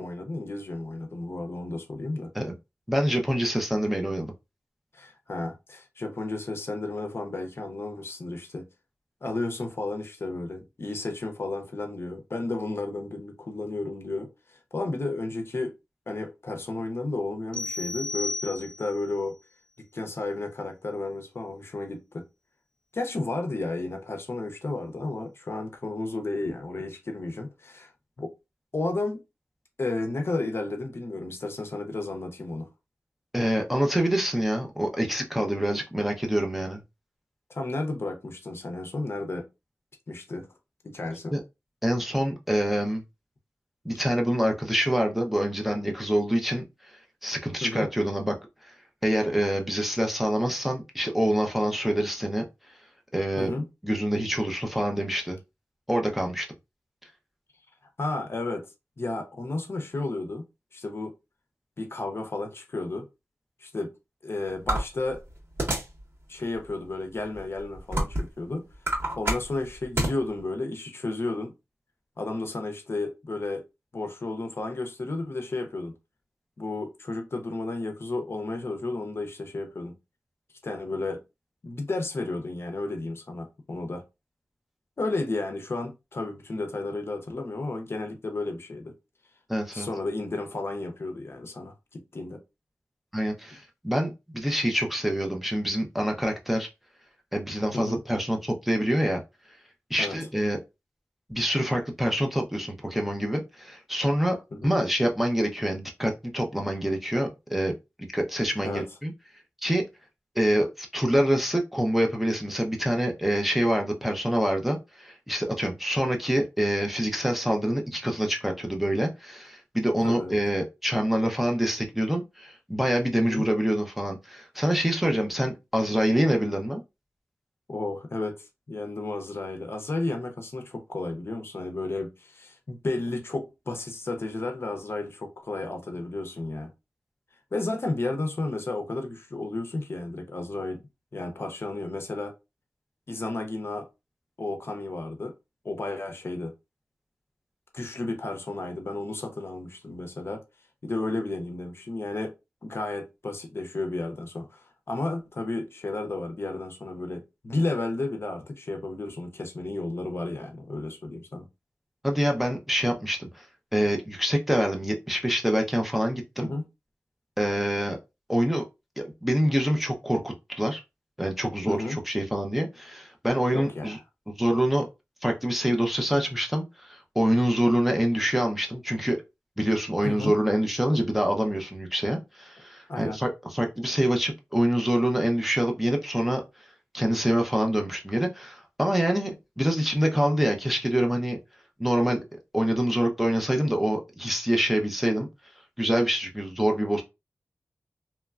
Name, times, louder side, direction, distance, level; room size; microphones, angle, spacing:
voice 1, 0.0-2.3 4.9-8.6 9.2-15.8 16.1-19.4 19.8-22.2 22.9-27.9 28.2-28.3 28.7-29.2 29.8-32.7 37.5-39.5 40.1-40.5 40.8-41.3 47.6-47.9 53.4-53.7 58.0-58.7 59.0-60.5 60.7-61.1 61.8-63.1 63.6-63.9 64.2-65.2 66.3-71.5 72.2-73.6 73.9-75.9 76.6-79.9 80.6-81.2 81.6-84.0 85.0-88.9 89.7-92.4 97.7-98.0 100.0-100.2 104.5-104.7 108.6-108.9 120.0-120.4 123.2-123.4 127.7-136.7 137.5-140.8 141.1-142.3 143.1-143.9 144.4-145.3 145.6-146.5 147.7-150.4 150.8-152.3 152.6-161.5 166.4-166.6 171.7-172.0 173.5-174.0 180.0-180.3 182.9-183.2, left 2 dB, 55° left, 0.6 m, -32 dB
voice 2, 2.9-4.3 33.3-36.8 41.3-41.4 41.8-43.0 43.8-46.6 47.2-48.4 48.6-48.7 49.0-52.4 53.1-53.5 53.8-55.4 55.9-56.5 89.5-89.9 93.1-96.7 97.3-99.2 99.9-100.6 101.3-104.4 104.6-107.7 108.0-109.1 109.6-109.8 110.4-126.8 162.0-163.4 163.7-166.5 167.4-168.0 168.3-168.6 169.0-170.8 171.2-174.0 174.4-174.9 175.2-179.2 179.6-186.4 186.9-191.4 191.8-192.2 192.5-195.3 195.8-197.0, equal, 5° right, 0.5 m, -26 dB
sound 1, 17.5-19.1, left 3 dB, 20° left, 0.9 m, -33 dB
sound 2, 64.7-66.0 66.5-66.7 67.4-68.4 68.7-70.1, right 1 dB, 50° right, 1.7 m, -27 dB
3.0 x 2.2 x 2.3 m
wide cardioid pair, 70°, 5 cm